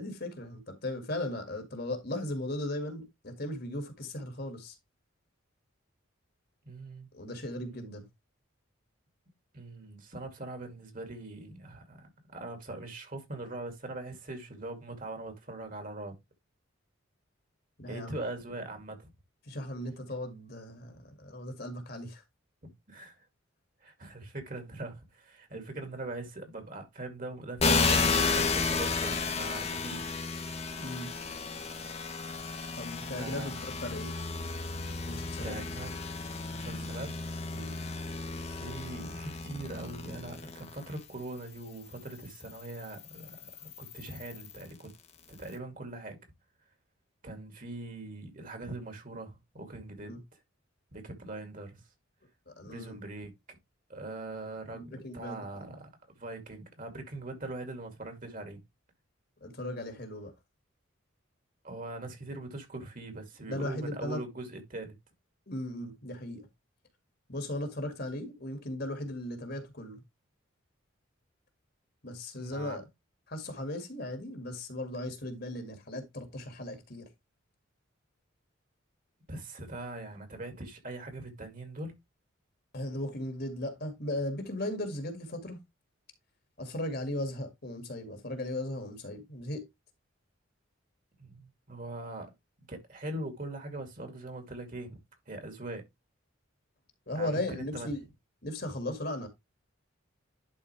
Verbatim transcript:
دي الفكرة، انت بتعمل فعلا، انت لو لاحظ الموضوع ده دايما هتلاقي مش بيجيبوا فك السحر خالص، مم. وده شيء غريب جدا. مم. بس انا بصراحه بالنسبه لي، انا بصراحة مش خوف من الرعب، بس انا بحسش اللي هو بمتعه وانا بتفرج على رعب. لا يا هي عم، بتبقى اذواق عامه. مفيش احلى من ان انت تقعد آه، روضات قلبك عليها. الفكره ان انا الفكره ان انا بحس ببقى فاهم ده ده فيلم وخلاص كده احنا عارفين. مم. طب انت اجنبي ف اتفرجت على ايه؟ مسلسلات. كأجنبي مسلسلات، في في كتير قوي. انا كان فتره كورونا دي وفتره الثانويه، آه، كنت شحال تقريبا، كنت تقريبا كل حاجه. كان في الحاجات المشهوره: ووكينج مم. ديد، بيكي بلايندرز، بريزون بريك، آه راج بريكنج باد. بتاع فايكنج. آه بريكنج باد ده الوحيد اللي ما اتفرجتش عليه. اتفرج عليه حلو بقى. هو ناس كتير بتشكر فيه، بس ده بيقولوا الوحيد من اللي اول انا. الجزء التالت. مم. دي حقيقة. بص هو انا اتفرجت عليه ويمكن ده الوحيد اللي تابعته كله، بس زي ما ما حاسه حماسي عادي، بس برضه عايز طولة بال لان الحلقات تلتاشر حلقة كتير. بس ده يعني ما تابعتش اي حاجة في التانيين دول. ذا ووكينج ديد لا، بيكي بلايندرز جات لي فترة اتفرج عليه وازهق واقوم سايب، اتفرج عليه وازهق واقوم سايب، زهقت. هو ك- حلو وكل حاجة، بس برضه زي ما قلت لك ايه، هي أذواق. هو يعني رايق، ممكن انت ما نفسي نفسي اخلصه. لا انا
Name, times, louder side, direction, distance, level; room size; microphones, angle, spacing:
voice 1, 0.0-4.8 7.1-8.1 17.8-18.1 19.4-22.2 30.8-31.1 32.8-34.1 35.1-35.6 37.5-37.7 50.1-50.2 52.5-53.0 54.7-55.7 59.4-60.3 63.4-64.2 65.5-66.5 67.3-70.0 72.0-72.8 73.3-77.1 82.7-85.6 86.6-89.7 97.1-98.0 98.4-99.3, left 1 dB, 50° left, 2.1 m, -37 dB
voice 2, 6.6-7.1 9.5-16.1 17.9-19.1 22.9-23.3 23.8-30.2 33.2-33.6 35.4-35.9 36.5-37.3 38.5-44.9 45.3-46.2 47.2-50.1 50.9-51.8 52.6-53.6 53.9-55.8 56.2-58.6 61.6-65.0 72.3-72.8 79.3-82.0 91.2-92.3 92.7-95.0 95.3-95.8 97.1-97.9, right 2 dB, 40° right, 2.4 m, -41 dB
sound 1, 27.6-41.0 41.7-44.6, left 4 dB, 30° left, 1.1 m, -33 dB
11.0 x 4.5 x 3.3 m
head